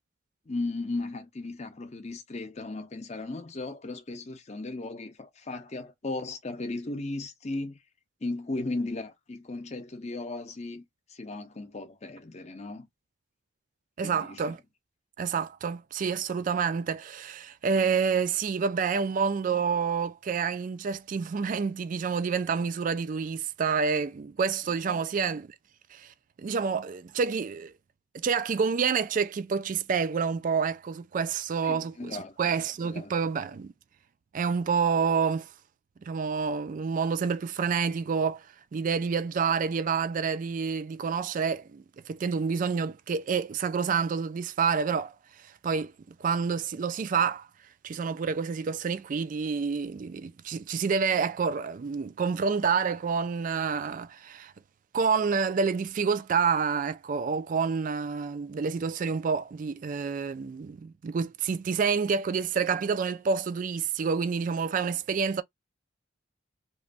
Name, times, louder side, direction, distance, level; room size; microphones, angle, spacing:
voice 1, 0.5-7.8 8.2-10.8 11.1-12.9 14.0-14.4 24.9-25.0 31.6-32.3 32.8-33.1, left 2 dB, 35° left, 0.6 m, -36 dB
voice 2, 14.0-14.6 15.2-25.5 25.9-27.7 28.1-33.7 34.3-35.5 36.0-38.5 38.7-45.1 45.4-45.9 46.2-47.5 47.8-54.5 54.9-65.4, right 5 dB, 40° right, 0.3 m, -28 dB
3.0 x 2.2 x 2.4 m
head